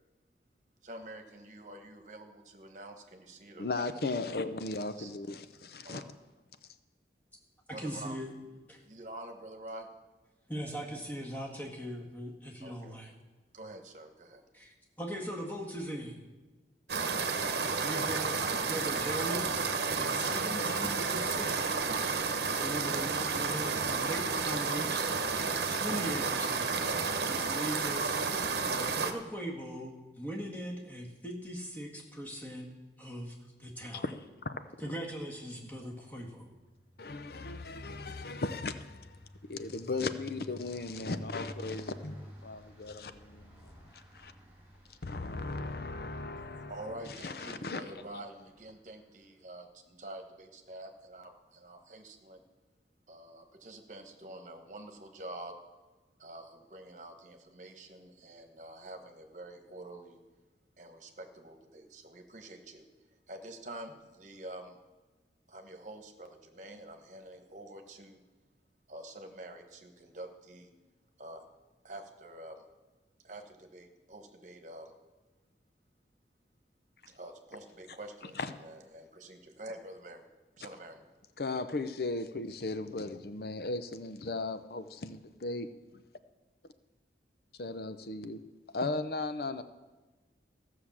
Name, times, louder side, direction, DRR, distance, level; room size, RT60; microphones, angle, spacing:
voice 1, 0.8-3.8 5.0-5.1 5.8-6.0 7.7-8.2 8.8-9.9 12.6-13.0 13.5-14.4 46.5-52.4 53.1-55.5 56.2-60.2 60.8-62.9 63.3-64.8 65.5-68.2 68.9-70.7 71.2-71.4 71.8-72.6 73.2-74.9 77.1-80.3 80.6-81.1, right 1 dB, 45° right, 5 dB, 1.3 m, -47 dB
voice 2, 3.6-6.0 33.9-34.1 34.4-34.5 37.0-39.2 39.5-44.3 45.0-46.7 47.2-47.8 78.4-78.5 81.4-85.7 87.6-88.4 88.7-89.6, left 3 dB, 60° left, 11 dB, 0.6 m, -36 dB
voice 3, 7.8-8.3 8.7-8.8 10.5-13.1 14.5-16.2 17.8-21.8 22.6-26.8 27.3-28.2 28.7-32.7 33.0-34.0 34.8-36.5, equal, 10° left, -1 dB, 1.9 m, -40 dB
sound 1, 16.9-29.1, right 4 dB, 70° right, 1.0 m, -31 dB
sound 2, 36.1-49.0, equal, 10° right, 3.2 m, -53 dB
14.5 x 6.4 x 7.3 m, 1.2 s
head